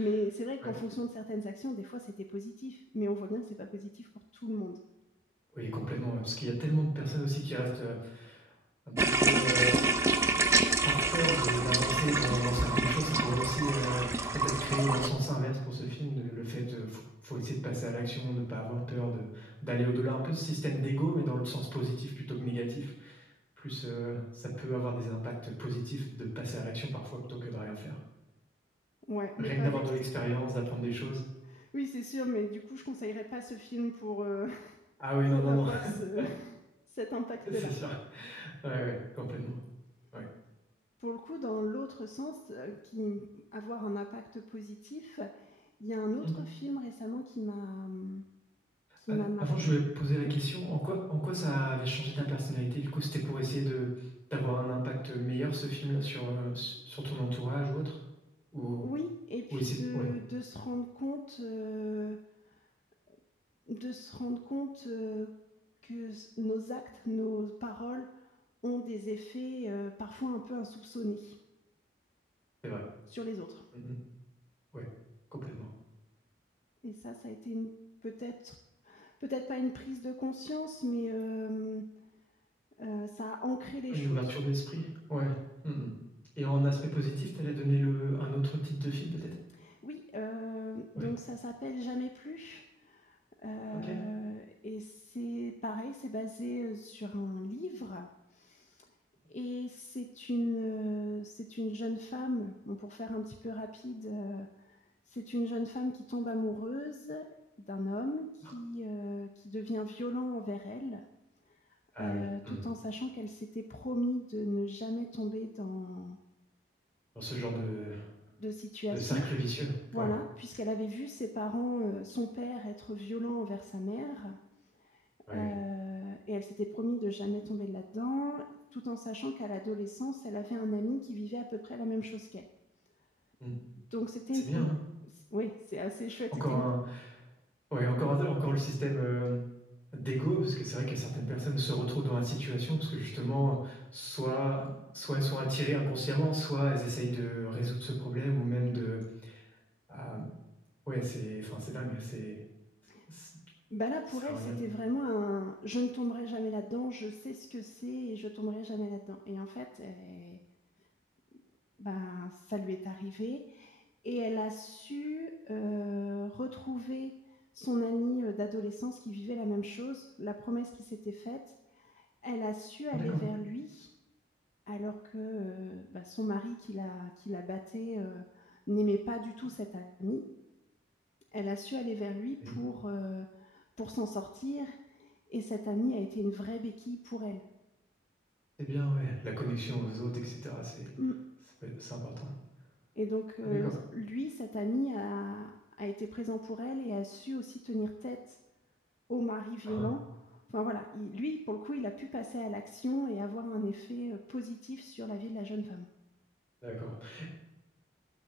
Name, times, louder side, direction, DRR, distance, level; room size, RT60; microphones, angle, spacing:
voice 1, 0.0-4.1 4.3-4.8 29.1-29.8 31.5-34.8 35.3-36.6 36.9-37.7 41.0-48.2 49.0-49.5 50.2-50.3 58.8-62.2 62.5-62.6 63.7-65.3 65.8-68.3 68.6-71.4 73.1-73.7 76.8-77.7 78.0-78.6 78.8-81.8 82.8-84.3 89.6-98.1 98.3-98.9 99.3-107.3 107.7-111.0 112.0-116.2 118.4-119.2 119.9-124.4 124.9-125.0 125.3-128.4 128.7-132.4 133.9-134.7 135.3-136.6 152.9-153.1 153.7-160.4 161.8-167.1 167.5-171.4 171.8-173.9 174.7-180.2 181.3-187.4 191.0-191.2 193.0-198.4 199.1-200.0 200.3-205.9, left 1 dB, 40° left, 4 dB, 0.7 m, -37 dB
voice 2, 5.5-8.5 8.9-9.8 10.3-10.4 10.8-23.3 23.6-28.0 29.4-31.2 35.0-35.9 36.2-36.3 37.5-39.6 40.1-40.2 46.2-46.3 49.1-58.0 58.5-58.8 59.5-60.1 72.6-72.8 73.7-73.9 74.7-74.8 75.3-75.7 83.9-85.4 85.6-85.9 86.4-89.3 91.0-91.1 93.7-94.0 111.9-112.6 117.1-118.1 118.9-120.1 125.3-125.5 133.4-133.5 134.4-134.8 136.4-137.2 137.7-139.4 139.9-149.4 149.9-150.3 150.9-152.4 153.1-153.3 154.3-154.5 172.9-173.2 182.4-182.5 188.6-190.9 191.6-192.4 193.4-193.7 199.7-199.9 206.6-207.3, right 1 dB, 10° left, -3 dB, 4.3 m, -33 dB
sound 1, 9.0-15.1, right 2 dB, 15° right, 0.6 m, -28 dB
12.5 x 6.5 x 7.2 m, 0.96 s
head